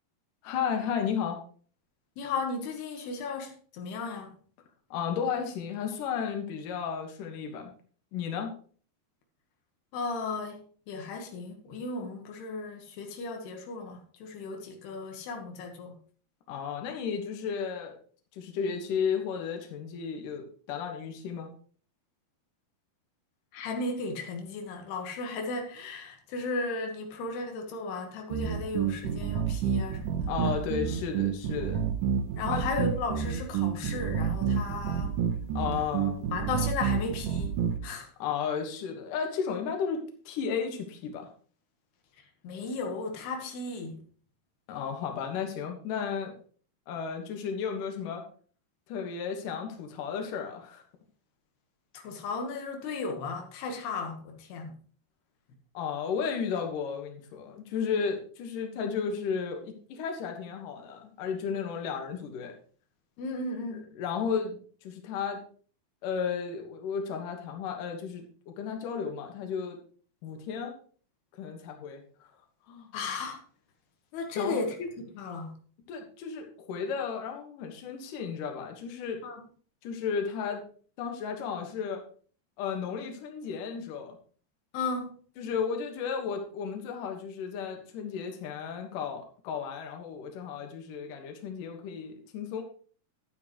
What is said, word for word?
嗨嗨，你好。你好，你最近学校是怎么样呀？啊，都还行，还算比较顺利吧。你呢？呃，也还行，因为我们不是学期要结束了嘛，就是有几个项目在做。啊，那你就是就是这学期获得的成绩有达到你预期吗？还没给成绩呢，老师还在，就是你 project 做完，他估计还得有时间要批啊什么的。啊，对，是的，是的。然后还有一个老师是考试，然后他啊啊到现在还没批，啊，是的，啊，这种一般都是 T A 去批吧。没有他批。啊，好吧，那行，那呃，就是你有没有什么特别想吐槽的事儿啊？吐槽那就是队友啊，太差了，我天呐。啊，我也遇到过，我跟你说，就是就是他就是一一开始还挺好的，而且就是那种两人组队，嗯嗯嗯。然后就是他，呃，我我找他谈话，呃，就是我跟他交流嘛，他就五天可能才回，啊，那这个也太然后可怕了。对，就是回的，然后我很生气，你知道吧？就是嗯。就是他当时还正好是呃农历春节，你知道吧？嗯。就是我就觉得我我们最好就是在春节前搞搞完，然后我正好就是感觉春节我可以轻松。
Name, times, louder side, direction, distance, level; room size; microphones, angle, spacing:
voice 1, 0.4-1.4 4.9-7.7 8.1-8.5 16.5-18.0 18.3-21.5 30.3-31.8 32.5-32.6 35.5-36.2 38.2-41.3 44.7-46.3 46.9-48.2 48.9-50.8 55.7-62.6 64.0-65.4 66.0-69.8 70.2-70.7 71.3-72.0 72.7-72.9 74.4-74.6 75.9-79.2 79.8-80.6 81.0-82.0 82.6-84.2 85.4-92.6, left 6 dB, 65° left, 2.8 m, -33 dB
voice 2, 2.2-4.4 9.9-16.0 23.5-30.8 32.4-35.2 36.3-38.1 42.2-44.0 51.9-54.8 63.2-63.9 72.9-73.4 74.1-75.5 79.2-79.4 84.7-85.1, left 3 dB, 90° left, 3.5 m, -35 dB
sound 1, 28.3-37.8, right 7 dB, 70° right, 2.4 m, -29 dB
12.0 x 9.4 x 3.1 m
omnidirectional pair, 4.5 m